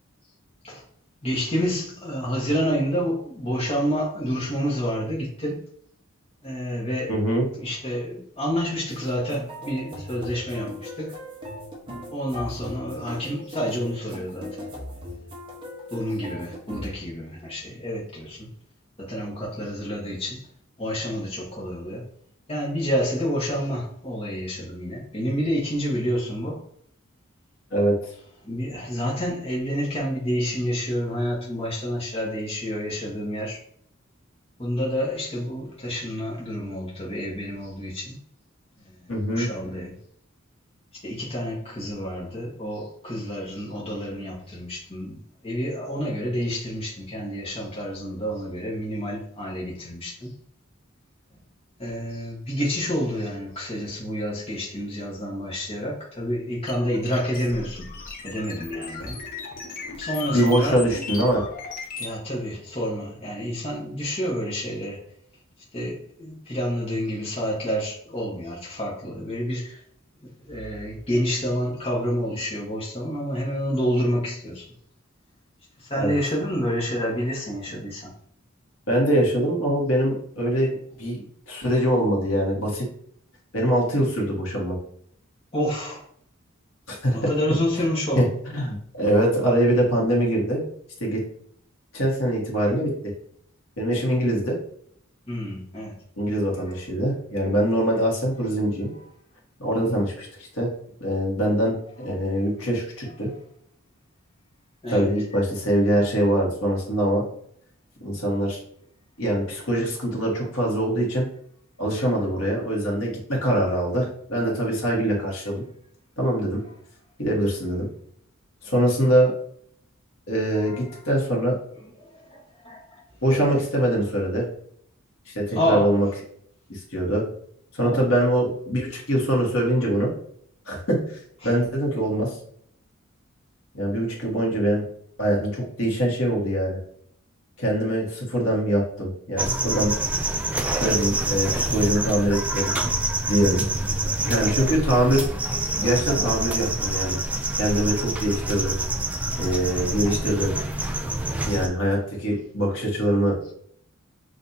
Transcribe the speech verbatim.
Geçtiğimiz e, Haziran ayında boşanma duruşmamız vardı. Gittim. Ee, ve hı hı. işte anlaşmıştık zaten. Bir sözleşme yapmıştık. Ondan sonra hakim sadece onu soruyor zaten. Bunun gibi mi? Buradaki gibi mi? Her şey. Evet diyorsun. Zaten avukatlar hazırladığı için o aşamada çok kolay oluyor. Yani bir celsede boşanma olayı yaşadım yine. Benim bir de ikinci biliyorsun bu. Evet. Bir, zaten evlenirken bir değişim yaşıyorum. Hayatım baştan aşağı değişiyor, yaşadığım yer. Bunda da işte bu taşınma durumu oldu tabii, ev benim olduğu için. Boşaldı ev. İşte iki tane kızı vardı. O kızların odalarını yaptırmıştım. Evi ona göre değiştirmiştim. Kendi yaşam tarzını da ona göre minimal hale getirmiştim. Ee, bir geçiş oldu yani kısacası bu yaz, geçtiğimiz yazdan başlayarak. Tabii ilk anda idrak edemiyorsun. Edemedim yani ben. Sonrasında... Bir boşa düştün ama. Ya tabii sorma. Yani insan düşüyor böyle şeylere. İşte planladığın gibi saatler olmuyor artık, farklı oluyor. Böyle bir e, geniş zaman kavramı oluşuyor, boş zaman, ama hemen onu doldurmak istiyorsun. İşte sen de yaşadın mı böyle şeyler? Bilirsin yaşadıysan. Ben de yaşadım ama benim öyle bir süreci olmadı yani, basit. Benim altı yıl sürdü boşanmam. Of! O kadar uzun sürmüş o. Evet, araya bir de pandemi girdi. İşte geçen sene itibariyle bitti. Benim eşim İngiliz'di. Hmm, evet. İngiliz vatandaşıydı. Yani ben normalde aslen turizmciyim. Orada tanışmıştık işte. Ee, benden e, üç yaş küçüktü. Evet. Tabii ilk başta sevgi, her şey vardı sonrasında, ama insanlar yani psikolojik sıkıntıları çok fazla olduğu için alışamadı buraya. O yüzden de gitme kararı aldı. Ben de tabii saygıyla karşıladım. Tamam dedim. Gidebilirsin dedim. Sonrasında e, gittikten sonra boşanmak istemediğini söyledi. İşte tekrar Aa. olmak istiyordu. Sonra tabii ben o bir buçuk yıl sonra söyleyince bunu ben dedim ki olmaz. Yani bir buçuk yıl boyunca benim hayatımda çok değişen şey oldu yani. Kendimi sıfırdan yaptım. Yani sıfırdan verdim, e, psikolojimi tamir ettim diyelim. Yani çünkü tamir, gerçekten tamir yaptım yani. Kendimi çok değiştirdim. E, geliştirdim. Yani hayattaki bakış açılarımı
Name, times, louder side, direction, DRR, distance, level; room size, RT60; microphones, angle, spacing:
voice 1, 1.2-5.6 6.4-7.1 7.5-11.1 12.1-14.7 14.9-15.1 15.9-18.5 19.0-20.5 20.8-22.1 22.5-26.6 28.4-33.6 34.6-38.2 38.8-39.9 41.0-50.3 51.8-57.9 58.2-59.2 60.0-60.8 62.0-65.0 65.7-69.8 70.4-74.6 75.8-78.1 85.5-86.0 87.1-88.3 95.3-96.0 96.7-96.8 98.9-99.0 99.7-100.0 104.8-105.1 120.5-121.0 121.8-123.0 125.5-126.0 127.8-128.2 131.4-131.5, equal, 30° left, -4 dB, 1.1 m, -29 dB
voice 2, 7.1-7.4 27.7-28.0 39.1-39.5 60.3-61.4 76.0-76.1 78.9-82.9 83.5-84.8 86.9-87.2 88.1-90.6 91.0-91.2 91.9-92.9 93.8-94.6 96.2-98.9 99.6-100.7 101.0-103.3 104.9-107.2 108.0-108.6 109.2-111.2 111.8-115.6 116.2-116.6 117.2-117.9 118.6-119.3 120.3-121.5 123.2-124.5 125.3-126.1 126.7-127.2 127.7-130.1 130.7-131.0 131.4-132.4 133.7-134.9 135.2-136.8 137.6-139.9 140.7-142.7 143.2-143.6 144.2-145.2 145.7-147.2 147.5-148.7 149.4-150.5 151.4-153.5, right 1 dB, 70° left, -2 dB, 1.5 m, -23 dB
sound 1, 8.9-16.9, left 1 dB, 25° right, 1.0 m, -39 dB
sound 2, 56.7-62.2, left 4 dB, 45° left, 0.7 m, -36 dB
sound 3, 139.4-151.7, right 2 dB, 5° right, 0.3 m, -26 dB
6.4 x 2.6 x 2.7 m, 0.66 s
head